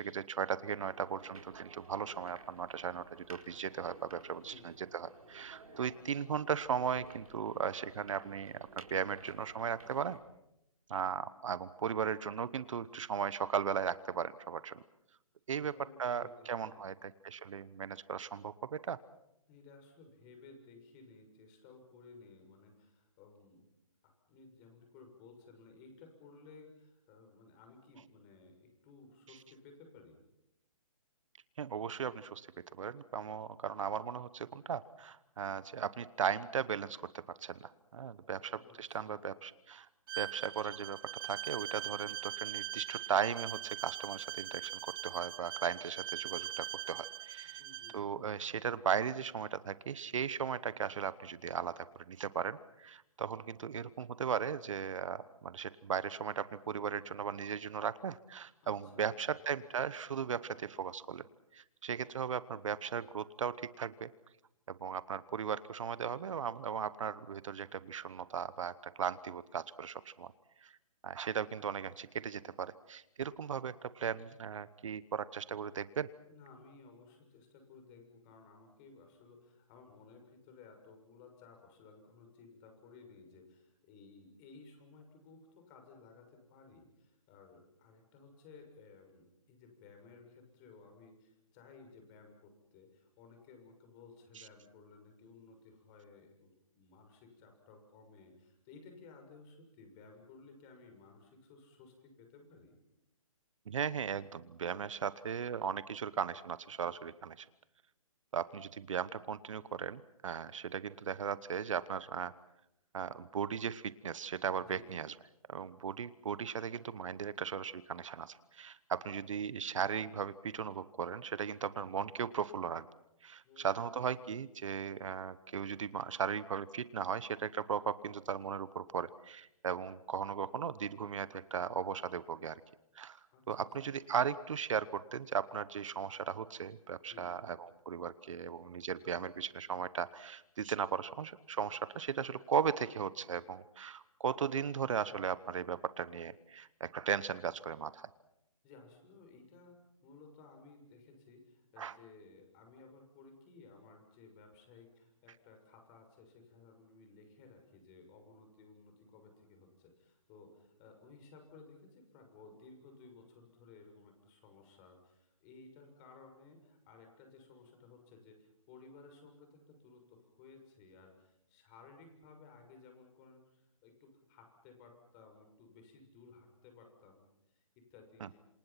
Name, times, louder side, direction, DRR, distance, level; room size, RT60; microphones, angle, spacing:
voice 1, 0.0-10.2 10.9-14.8 15.5-15.7 16.0-19.0 31.6-32.5 32.8-39.9 40.1-47.6 47.9-61.3 61.5-64.1 64.7-70.3 70.6-70.7 71.0-76.1 94.4-94.5 103.7-107.5 108.3-112.3 112.9-115.1 115.5-122.8 123.2-132.6 132.9-133.2 133.5-148.1 151.8-152.0 178.2-178.3, right 7 dB, 60° right, 17 dB, 1.1 m, -37 dB
sound 1, 0.8-10.2, right 4 dB, 75° right, 4.7 m, -55 dB
voice 2, 4.4-4.9 15.5-17.0 19.5-23.6 24.0-30.2 38.5-39.2 47.4-48.1 58.6-59.4 76.3-102.8 114.6-115.0 123.4-123.9 124.2-124.4 133.3-133.9 137.1-137.4 148.6-177.2 177.5-178.4, left 4 dB, 30° left, 4 dB, 6.5 m, -58 dB
Bowed string instrument, 40.1-48.0, right 13 dB, 40° right, 1.0 m, -42 dB
27.5 x 27.5 x 5.9 m, 0.82 s
hypercardioid pair, 140°, 18 cm